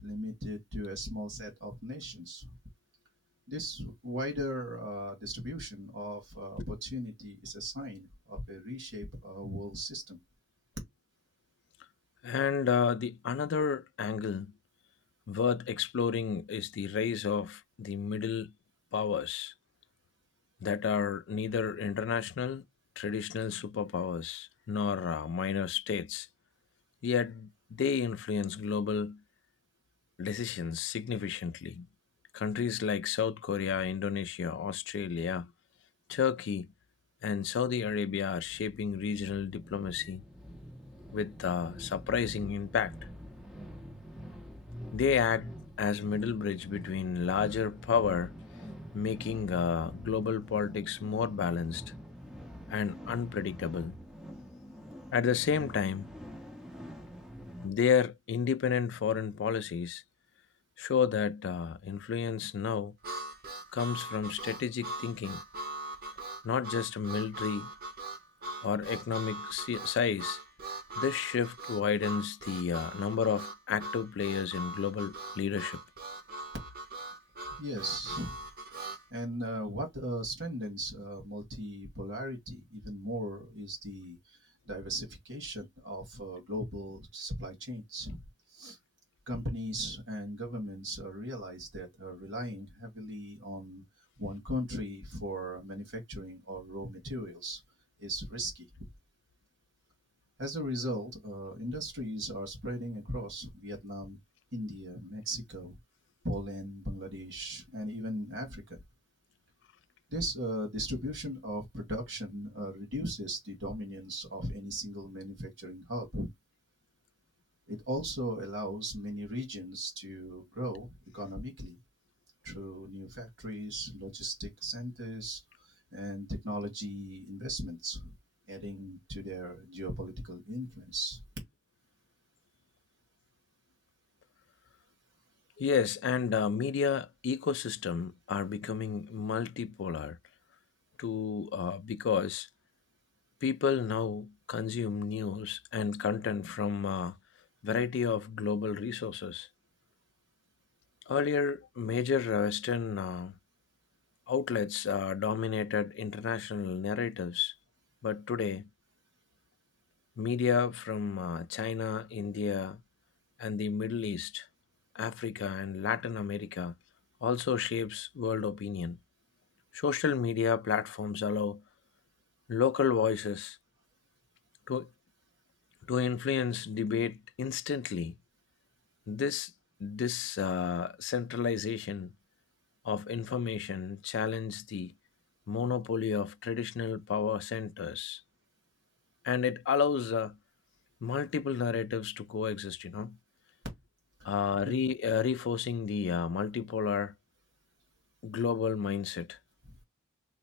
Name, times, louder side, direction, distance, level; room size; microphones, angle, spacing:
voice 1, 0.0-2.6 3.5-10.2 77.6-78.4 79.1-88.2 88.5-88.8 89.3-93.8 94.2-97.6 98.0-98.9 100.4-104.2 104.5-105.8 106.2-108.8 110.1-116.3 117.7-120.9 121.1-121.8 122.4-128.1 128.5-131.2 194.2-194.3 194.6-194.7 199.6-199.8, equal, 70° right, 1.7 m, -38 dB
voice 2, 12.2-14.5 15.3-18.5 18.9-19.5 20.6-22.6 23.0-26.3 27.0-29.2 30.2-31.9 32.3-35.5 36.1-36.7 37.2-40.2 41.1-42.9 44.9-45.5 45.8-48.3 48.9-51.8 52.7-54.0 55.1-56.1 57.6-60.0 60.8-62.9 63.7-65.4 66.4-67.7 68.6-70.4 71.0-75.8 135.6-140.2 141.0-142.5 143.4-147.2 147.6-149.5 151.1-153.4 154.3-157.5 158.0-158.6 160.2-162.8 163.4-164.5 165.0-166.7 167.2-169.0 169.7-171.6 172.5-173.6 174.7-174.9 175.9-178.2 179.1-179.5 179.8-182.1 182.8-184.9 185.5-188.2 189.2-190.4 191.0-193.2 194.2-197.1 198.2-199.4, left 7 dB, 65° left, 0.3 m, -31 dB
sound 1, 38.4-57.7, equal, 5° right, 0.5 m, -46 dB
Harmonica, 63.0-79.0, right 2 dB, 50° right, 0.9 m, -41 dB
3.2 x 2.1 x 4.1 m
head